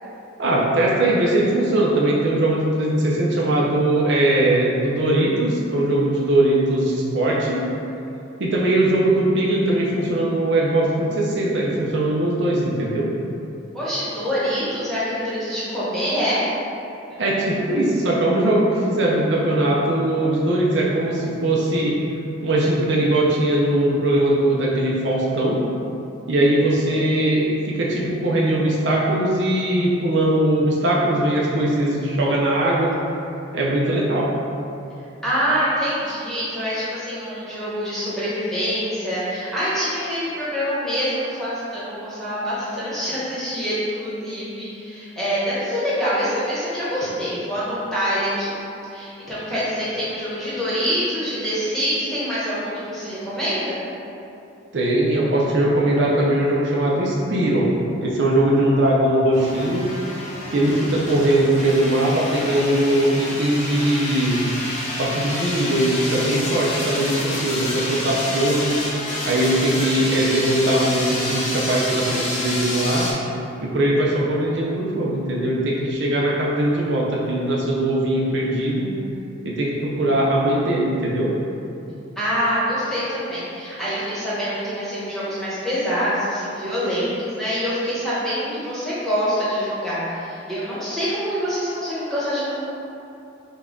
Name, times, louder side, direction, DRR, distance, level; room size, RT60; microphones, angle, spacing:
voice 1, 0.4-7.6 8.4-13.1 17.2-22.0 22.4-25.7 26.3-32.9 33.5-34.3 47.0-47.1 49.5-49.6 54.7-57.7 58.0-59.9 60.5-64.4 65.0-68.8 69.3-73.1 73.6-78.9 79.4-81.3, right 1 dB, 60° right, -4 dB, 0.5 m, -20 dB
voice 2, 13.7-16.4 17.1-17.2 35.2-48.5 48.9-53.8 82.2-92.5, equal, ahead, -11 dB, 1.1 m, -25 dB
sound 1, 59.3-73.1, left 1 dB, 35° left, 0.7 m, -28 dB
5.4 x 2.3 x 3.7 m, 2.8 s
head